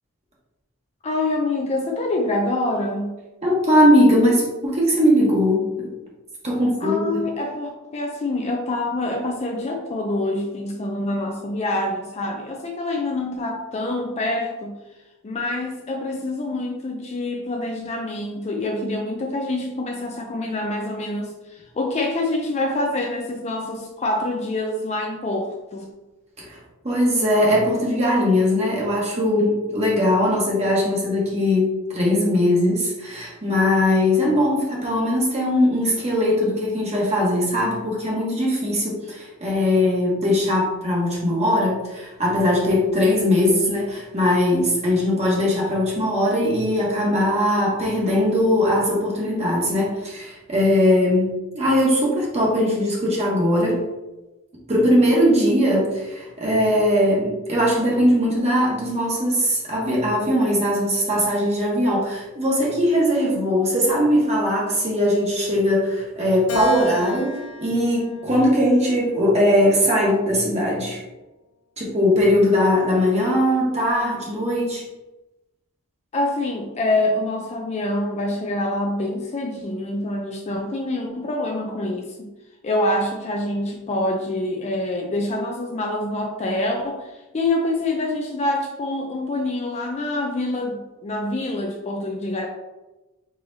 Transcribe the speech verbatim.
Ai, amiga, você tá livre agora? Eu tô, amiga, mas por que que você me ligou? Tô confusa. Ai, é porque assim, eu tava, eu passei o dia todo hoje pensando na nossa viagem, sabe? Eu sei que ela ainda não tá tão perto, mas eu preciso muito de planejamento e eu queria muito que a gente começasse a combinar mais ou menos o que é que a gente vai fazer nesses nossos quatro dias lá em Porto. Pois é, é Porto de Galinhas, né? Eu acho legal, a nossa viagem vai ser daqui três meses, mas é bom ficar pelo menos ter um, um esqueleto do que a gente vai fazer, sabe? Porque é muito difícil é, deixar pra última hora, apesar de ter três meses, né? Mas a gente não pode deixar pra última hora e acabar perdendo as oportunidades, né? É... Ah, eu super top a gente discutir agora. Pro primeiro dia, é, eu acho que depende muito da, dos nossos avi- aviões, das nossas passagens de avião. Você que reservou, você sabe me falar se a gente chega, é, qual horário e quando que a gente é, sai da cidade? Tipo, o período da, da manhã, tarde, noite? Assim, é, o nosso avião vai chegar lá bem cedinho, então a gente não tem nenhum problema com isso. Eu acho que a gente pode, é, deixar nossas malas no hotel. E aí eu pensei da gente dar, tipo, um pulinho lá na vila, na vila de Porto de Galinhas.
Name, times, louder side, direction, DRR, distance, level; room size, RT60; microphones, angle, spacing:
voice 1, 1.0-3.2 6.8-14.7 15.2-25.9 76.1-82.3 82.6-92.5, left 2 dB, 30° left, 1 dB, 0.4 m, -26 dB
voice 2, 3.4-5.9 6.4-7.2 26.4-26.6 26.8-53.8 54.7-71.0 71.8-74.8, left 1 dB, 30° right, -4 dB, 1.2 m, -20 dB
Keyboard (musical), 66.5-69.0 69.6-70.8, left 3 dB, 80° left, 0.9 m, -35 dB
4.1 x 4.0 x 2.7 m, 1.0 s
head